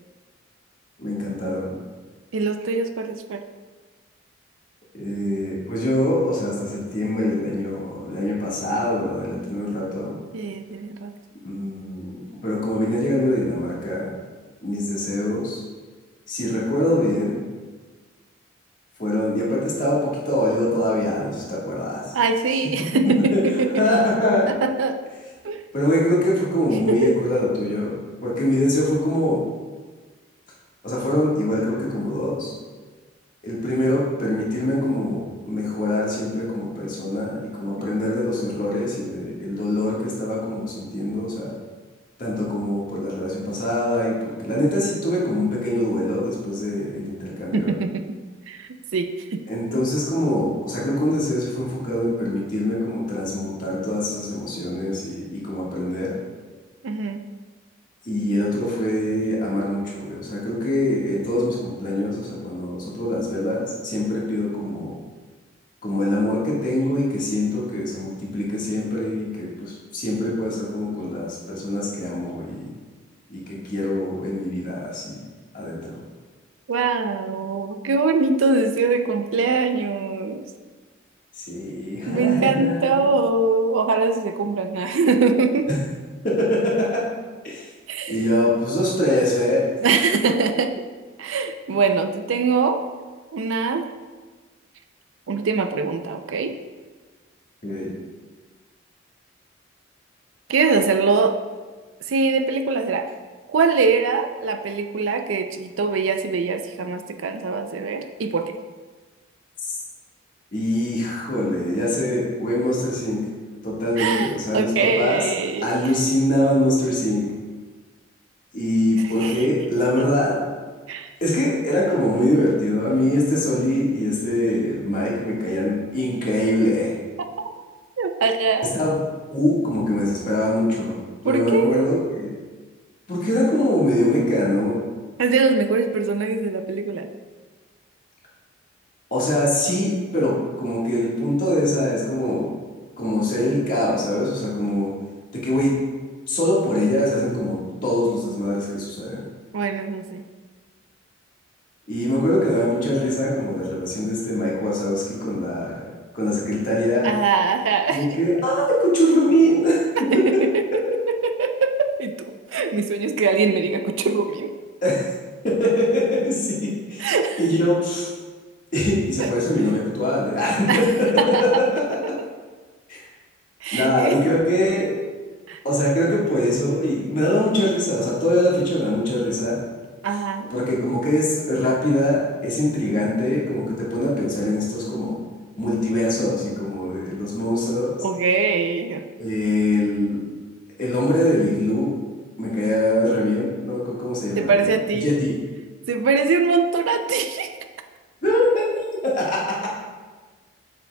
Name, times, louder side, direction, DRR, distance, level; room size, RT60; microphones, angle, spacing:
voice 1, 1.0-1.8 4.9-10.2 11.4-14.1 14.6-15.6 16.3-17.4 19.0-22.1 23.3-23.4 23.8-24.5 25.7-29.4 30.8-32.5 33.4-41.5 42.2-47.8 49.5-56.2 58.0-64.9 65.8-72.7 73.3-75.2 75.5-76.0 81.4-83.1 85.7-85.8 86.2-87.1 87.4-87.6 88.1-89.7 97.6-98.0 109.6-109.7 110.5-113.2 113.6-115.2 115.6-117.2 118.5-120.4 121.2-126.9 128.7-129.0 129.3-132.4 133.1-134.8 139.1-142.5 143.0-144.9 145.3-145.8 146.3-149.2 151.9-155.9 156.1-157.1 157.9-160.4 164.8-165.1 165.4-167.1 167.4-168.1 168.7-172.1 172.9-173.0 173.7-175.0 175.6-179.6 180.5-185.2 185.6-187.9 189.2-190.2 190.8-191.9 192.4-194.7 195.0-195.4 198.2-199.7, left 1 dB, 45° left, -5 dB, 1.6 m, -23 dB
voice 2, 2.3-3.4 10.3-11.1 22.1-23.8 24.5-25.0 25.4-25.6 26.9-27.2 37.8-37.9 38.1-38.2 47.5-48.0 48.5-49.5 56.8-57.3 76.7-80.4 82.1-85.7 87.9-88.1 89.8-90.8 91.2-92.8 93.3-93.9 95.3-96.6 100.5-101.4 102.1-103.1 103.5-108.5 114.0-115.7 119.1-119.4 120.9-121.1 127.2-127.6 128.0-128.7 131.2-132.0 135.2-137.1 149.5-150.2 157.0-158.1 159.9-164.5 167.0-167.4 169.2-169.3 170.7-170.8 171.2-171.4 173.6-174.1 175.5-175.6 180.0-180.5 188.0-189.0 194.4-195.1 195.9-197.5, right 4 dB, 85° right, 8 dB, 0.5 m, -22 dB
7.3 x 6.0 x 2.3 m, 1.4 s
head